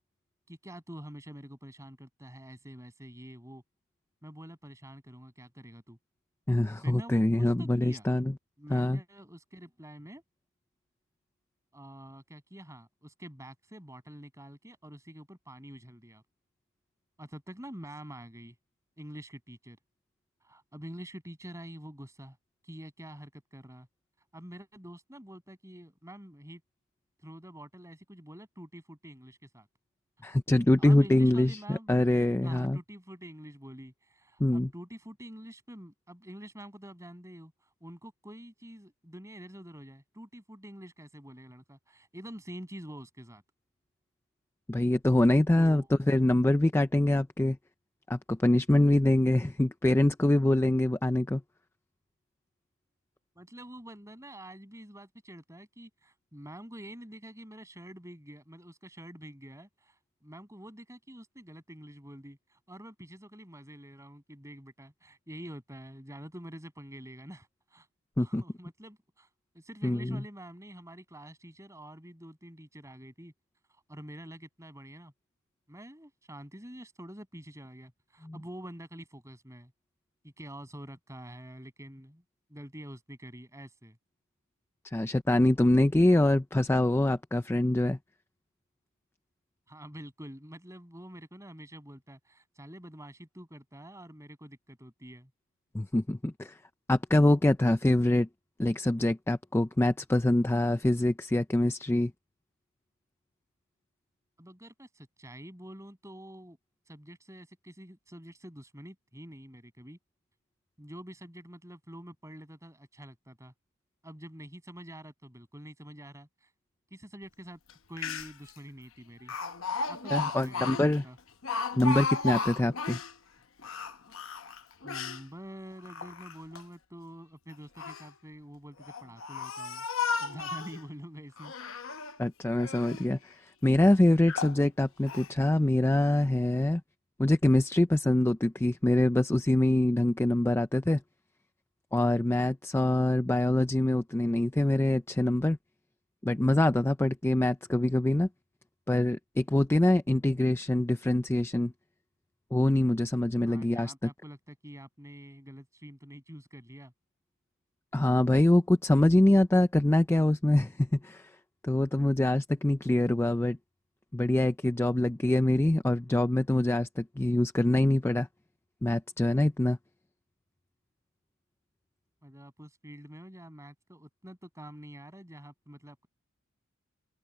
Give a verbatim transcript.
कि क्या तू हमेशा मेरे को परेशान करता है, ऐसे-वैसे ये वो। मैं बोला परेशान करूँगा, क्या करेगा तू? फिर ना वो होते ही कुछ हम तो किया। बलिस्तान। हाँ। मैंने उसके रिप्लाई में अ, क्या किया, हाँ, उसके बैग से बॉटल निकाल के और उसी के ऊपर पानी उछल दिया। और तब तक ना मैम आ गई, इंग्लिश की टीचर। अब इंग्लिश की टीचर आई, वो गुस्सा कि ये क्या हरकत कर रहा। अब मेरा दोस्त ना बोलता कि ma'am he throw the bottle, ऐसी कुछ बोला टूटी फूटी इंग्लिश के साथ। अच्छा, टूटी अब फूटी इंग्लिश वाली इंग्लिश, मैम, अरे हाँ हाँ। टूटी फूटी इंग्लिश बोली। अब हम्म। टूटी फूटी इंग्लिश पे, अब इंग्लिश मैम को तो आप जानते ही हो, उनको कोई चीज़ दुनिया इधर से उधर हो जाए, टूटी फूटी इंग्लिश कैसे बोलेगा लड़का। एकदम सेम चीज़ वो उसके साथ। भाई ये तो होना ही था। तो तो फिर नंबर भी काटेंगे आपके, आपको पनिशमेंट भी देंगे पेरेंट्स को भी बोलेंगे आने को। मतलब वो बंदा ना आज भी इस बात पे चिढ़ता है कि मैम को ये नहीं दिखा कि मेरा शर्ट भीग गया, मतलब उसका शर्ट भीग गया है। मैम को वो दिखा कि उसने गलत इंग्लिश बोल दी, और मैं पीछे से खाली मजे ले रहा हूँ कि देख बेटा, यही होता है, ज़्यादा तू मेरे से पंगे लेगा ना। मतलब सिर्फ इंग्लिश हम्म। वाली मैम नहीं, हमारी क्लास टीचर और भी दो तीन टीचर आ गई थी। और मेरा लक इतना बढ़िया ना, मैं शांति से जस्ट थोड़ा सा पीछे चला गया। अब वो बंदा खाली फोकस में है कि chaos हो रखा है, लेकिन गलतियाँ उसने करी ऐसे। अच्छा, शैतानी तुमने की और फंसा वो आपका फ्रेंड जो है। हाँ बिल्कुल, मतलब वो मेरे को ना हमेशा बोलता है, साले बदमाशी तू करता है और मेरे को दिक्कत होती है। आपका वो क्या था फेवरेट, लाइक सब्जेक्ट? आपको मैथ्स पसंद था, फिजिक्स या केमिस्ट्री? अब अगर मैं सच्चाई बोलूँ तो सब्जेक्ट से, ऐसे किसी सब्जेक्ट से दुश्मनी थी नहीं मेरी कभी। जो भी सब्जेक्ट मतलब फ्लो में पढ़ लेता था, अच्छा लगता था। अब जब नहीं समझ आ रहा तो बिल्कुल नहीं समझ आ रहा। किसी सब्जेक्ट के साथ कोई दुश्मनी नहीं थी मेरी। आपका अच्छा, कौन और सा नंबर, सब्जेक्ट था? नंबर कितने आते थे आपके? नंबर अगर मैं बोलूँगा तो अपने दोस्तों के हिसाब से वो बोलते थे पढ़ाकू लड़का हूँ। अब ज़्यादा नहीं बोलूँगा इसमें। अच्छा, मैं समझ गया। मेरा फेवरेट सब्जेक्ट आपने पूछा, मेरा है, मुझे केमिस्ट्री पसंद होती थी, मेरे बस उसी में ही ढंग के नंबर आते थे। और मैथ्स और बायोलॉजी में उतने नहीं थे मेरे अच्छे नंबर, बट मज़ा आता था पढ़ के मैथ्स कभी कभी ना। पर एक वो होती है ना इंटीग्रेशन डिफरेंशिएशन, वो नहीं मुझे समझ में हाँ, लगी जहाँ आज पे तक। आपको लगता है कि आपने गलत स्ट्रीम तो नहीं चूज कर लिया। हाँ भाई, वो कुछ समझ ही नहीं आता करना क्या है उसमें तो वो तो मुझे आज तक नहीं क्लियर हुआ, बट बढ़िया है कि जॉब लग गई है मेरी, और जॉब में तो मुझे आज तक ये यूज़ करना ही नहीं पड़ा, मैथ्स जो है ना इतना। मतलब आप उस फील्ड में हो जहाँ मैथ्स का उतना तो काम नहीं आ रहा, जहाँ पे मतलब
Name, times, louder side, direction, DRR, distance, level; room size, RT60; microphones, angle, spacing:
voice 1, 0.5-3.6 4.2-6.0 6.8-8.1 8.6-10.2 11.7-16.2 17.2-18.5 19.0-19.8 20.4-22.4 22.6-23.9 24.3-26.6 27.2-29.7 30.8-31.9 32.4-43.4 45.5-45.9 53.3-67.9 68.2-69.3 69.5-73.3 73.9-75.1 75.7-79.7 80.2-82.2 82.5-84.0 89.7-95.3 104.4-106.6 106.9-110.0 110.8-113.5 114.0-116.5 116.9-117.6 117.9-119.4 119.9-121.2 124.8-129.9 130.2-131.5 153.4-156.9 172.2-176.1, equal, 15° right, 6.7 m, -47 dB
voice 2, 6.5-8.4 8.7-9.0 30.2-32.8 34.4-34.7 44.7-47.6 48.1-51.4 68.2-68.4 69.8-70.2 78.2-78.4 84.8-88.0 95.7-96.6 96.9-98.3 98.6-102.1 120.1-121.1 121.8-123.0 132.2-136.8 137.2-141.0 141.9-145.6 146.2-148.3 148.9-151.7 152.5-154.1 157.9-161.3 161.6-163.6 164.1-168.3 168.8-169.8, left 1 dB, 10° left, 0.4 m, -25 dB
Speech, 117.7-117.8 118.0-118.5 119.3-123.1 123.6-125.2 125.8-126.6 127.5-128.1 128.8-130.8 131.4-132.2 132.6-133.1 133.6-133.7 134.3-134.6 135.1-135.3, left 4 dB, 60° left, 0.9 m, -34 dB
open air
head